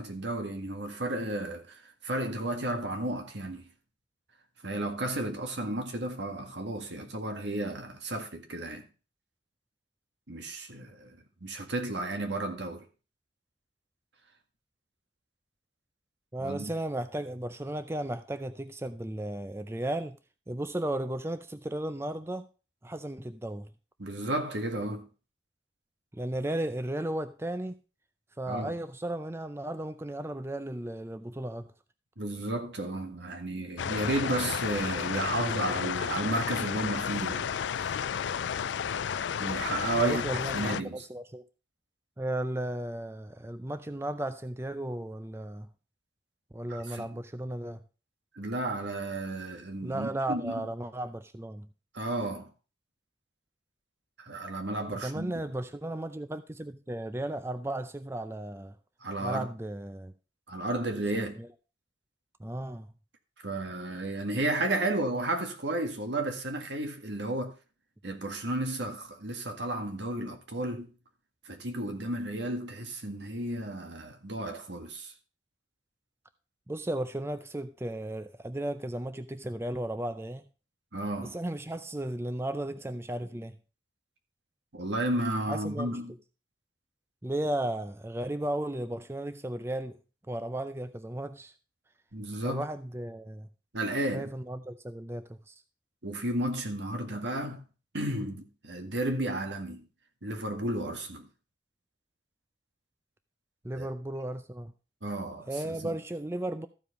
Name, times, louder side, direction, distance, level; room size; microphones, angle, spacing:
voice 1, 0.0-3.6 4.6-8.9 10.3-12.8 16.4-16.7 24.0-25.1 28.5-28.8 32.2-37.5 37.8-38.0 39.4-41.0 46.7-47.1 48.3-50.6 51.9-52.5 54.2-55.3 59.0-59.5 60.5-61.4 63.4-67.5 68.0-70.9 71.5-75.1 80.9-81.4 84.7-86.1 92.1-92.6 93.7-94.3 96.0-97.6 97.9-99.9 100.2-101.3 103.7-103.9 105.0-106.0, right 1 dB, 75° right, 1.9 m, -33 dB
voice 2, 16.3-20.2 20.5-22.5 22.8-23.7 26.1-27.8 28.4-31.7 40.0-41.4 42.2-45.7 46.5-47.8 49.8-51.7 54.9-58.7 59.2-60.1 61.1-61.5 62.4-62.9 76.7-80.4 81.2-83.6 85.5-86.0 87.2-90.0 90.3-91.5 92.4-93.5 94.1-95.5 103.6-104.7 105.5-106.7, right 1 dB, 15° right, 0.5 m, -35 dB
sound 1, 33.8-40.8, left 7 dB, 80° left, 0.4 m, -32 dB
14.0 x 5.0 x 5.0 m
head